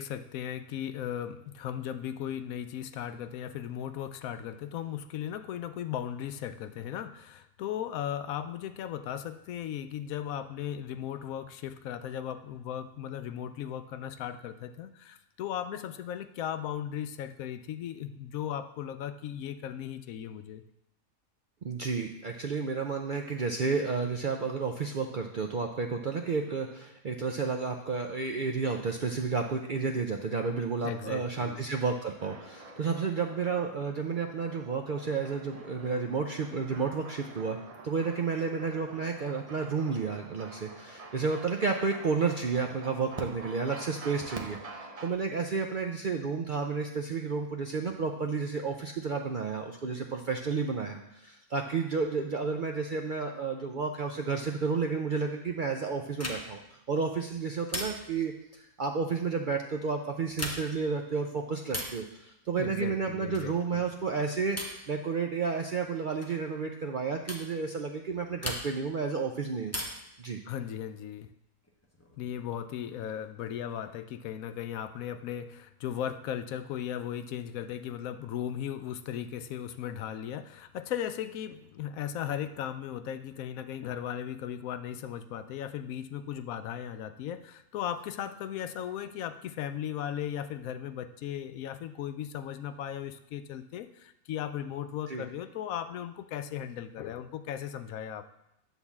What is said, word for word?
सकते हैं कि आ, हम जब भी कोई नई चीज़ स्टार्ट करते हैं या फिर रिमोट वर्क स्टार्ट करते हैं तो हम उसके लिए ना कोई ना कोई बाउंड्रीज सेट करते हैं ना। तो आ, आप मुझे क्या बता सकते हैं ये कि जब आपने रिमोट वर्क शिफ्ट करा था, जब आप वर्क मतलब रिमोटली वर्क करना स्टार्ट करता था, तो आपने सबसे पहले क्या बाउंड्रीज सेट करी थी कि जो आपको लगा कि ये करनी ही चाहिए मुझे? जी, एक्चुअली मेरा मानना है कि जैसे अ, जैसे आप अगर ऑफ़िस वर्क करते हो तो आपका एक होता है ना कि एक एक तरह से अलग आपका ए एरिया होता है, स्पेसिफ़िक आपको एक एरिया दिया जाता है जहाँ पे बिल्कुल आप अ, एग्जैक्टली। शांति से वर्क कर पाओ। तो सबसे जब मेरा अ, जब मैंने अपना जो वर्क है उसे एज़ अ जब मेरा remote shift remote work shift हुआ, तो वही था कि मैंने मैंने जो अपना है अ, अपना रूम लिया है अलग से। जैसे होता है ना कि आपको एक कॉर्नर चाहिए आपका वर्क करने के लिए, अलग से स्पेस चाहिए। तो मैंने एक ऐसे ही अपना एक जैसे रूम था, मैंने स्पेसिफ़िक रूम को जैसे ना प्रॉपर्ली जैसे ऑफ़िस की तरह बनाया, उसको जैसे प्रोफ़ेशनली बनाया। ताकि जो ज ज अगर मैं जैसे अपना अ, जो वर्क है उसे घर से भी करूँ, लेकिन मुझे लगे कि मैं एज़ अ ऑफ़िस में बैठा हूँ। और ऑफ़िस जैसे होता है ना कि आप ऑफ़िस में जब बैठते हो तो आप काफ़ी सिंसियरली रहते हो और फ़ोकस्ड रहते हो। तो कहीं न कहीं मैंने एग्जैक्टली, अपना जो रूम एग्जैक्टली। है उसको ऐसे डेकोरेट या ऐसे आप लगा लीजिए रेनोवेट करवाया कि मुझे ऐसा लगे कि मैं अपने घर पे नहीं हूँ, मैं एज़ अ ऑफ़िस में ही हूँ। जी। हाँ जी, हाँ जी। नहीं, ये बहुत ही अ, बढ़िया बात है कि कहीं न कहीं आपने अपने जो वर्क कल्चर को या वही चेंज कर दिया कि मतलब रूम ही उस तरीके से उसमें ढाल लिया। अच्छा, जैसे कि ऐसा हर एक काम में होता है कि कहीं न कहीं घर वाले भी कभी-कभार नहीं समझ पाते या फिर बीच में कुछ बाधाएँ आ जाती है। तो आपके साथ कभी ऐसा हुआ है कि आपकी फैमिली वाले या फिर घर में बच्चे या फिर कोई भी समझ ना पाया हो इसके चलते कि आप रिमोट वर्क कर जी। रहे हो, तो आपने उनको कैसे हैंडल करा है? उनको कैसे समझाया आप?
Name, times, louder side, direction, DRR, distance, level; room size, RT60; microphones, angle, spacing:
voice 1, 0.0-20.6 30.8-31.6 62.6-63.8 70.5-71.3 72.2-98.3, left 10 dB, 80° left, 10 dB, 1.0 m, -37 dB
voice 2, 21.6-37.6 37.8-69.8 70.2-70.4 95.1-95.2, right 5 dB, 60° right, 3 dB, 0.5 m, -31 dB
sound 1, 32.2-45.1, right 3 dB, 30° right, 0.8 m, -47 dB
sound 2, 56.1-56.7 57.7-58.3 60.2-60.9 61.7-62.1 63.3-63.7 64.6-64.9 66.2-66.4 67.3-67.5 68.4-69.0 69.7-70.2 71.6-72.3, left 1 dB, 10° left, 1.0 m, -38 dB
9.8 x 3.9 x 7.1 m, 0.84 s
omnidirectional pair, 1.5 m